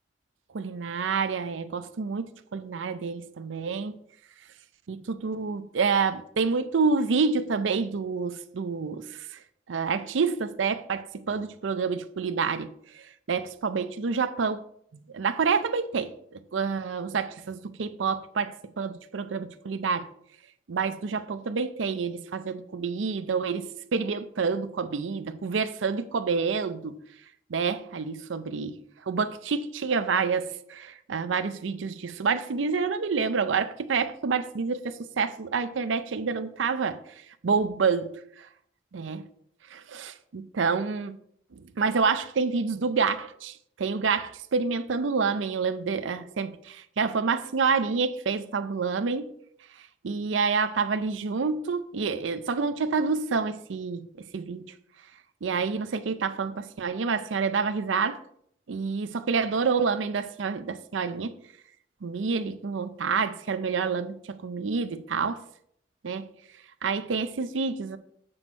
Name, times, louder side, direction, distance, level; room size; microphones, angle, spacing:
voice 1, 0.5-3.9 4.9-9.3 9.7-12.7 13.3-14.6 15.1-16.2 16.5-20.1 20.7-27.0 27.5-28.8 29.1-37.0 37.4-38.1 38.9-39.2 39.7-41.1 41.6-49.3 50.0-54.6 55.4-58.2 58.7-61.3 62.0-65.4 66.0-66.2 66.8-68.0, right 5 dB, 85° right, 0.5 m, -28 dB
7.6 x 6.1 x 4.4 m
head